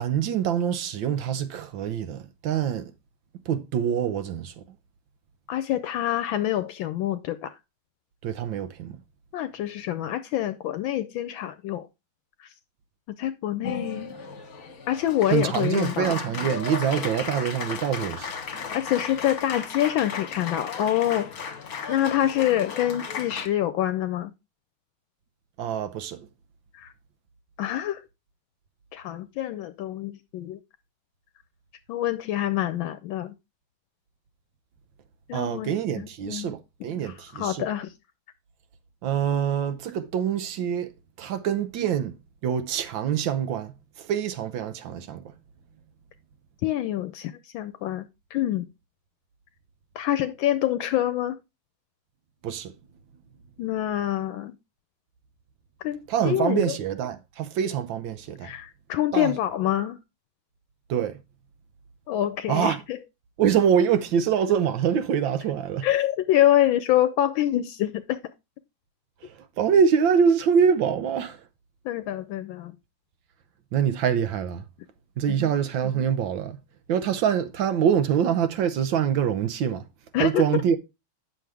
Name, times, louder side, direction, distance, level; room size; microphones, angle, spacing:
voice 1, 0.0-2.9 3.5-4.5 8.2-9.0 15.3-18.3 25.6-26.2 35.3-37.7 39.0-40.9 41.2-42.1 42.4-43.7 44.0-45.2 52.4-52.7 56.1-58.5 59.1-59.3 60.9-61.2 62.5-62.8 63.4-65.9 69.6-71.4 73.7-74.6 75.2-76.6 76.9-79.8 80.2-80.8, right 8 dB, 70° right, 1.4 m, -25 dB
voice 2, 5.5-7.5 9.3-11.9 12.4-12.5 13.1-14.1 14.9-16.2 18.7-21.4 21.9-24.3 26.7-26.9 27.6-28.0 28.9-30.6 31.9-33.3 35.3-36.5 37.0-37.9 46.6-48.6 49.9-51.4 53.6-54.5 55.8-56.7 58.4-60.0 62.1-63.0 65.8-68.2 71.8-72.7 75.3-75.5 80.1-80.4, left 12 dB, 75° left, 1.3 m, -26 dB
Applause, 13.6-23.5, left 5 dB, 50° left, 1.5 m, -35 dB
9.1 x 6.4 x 3.4 m
omnidirectional pair, 2.3 m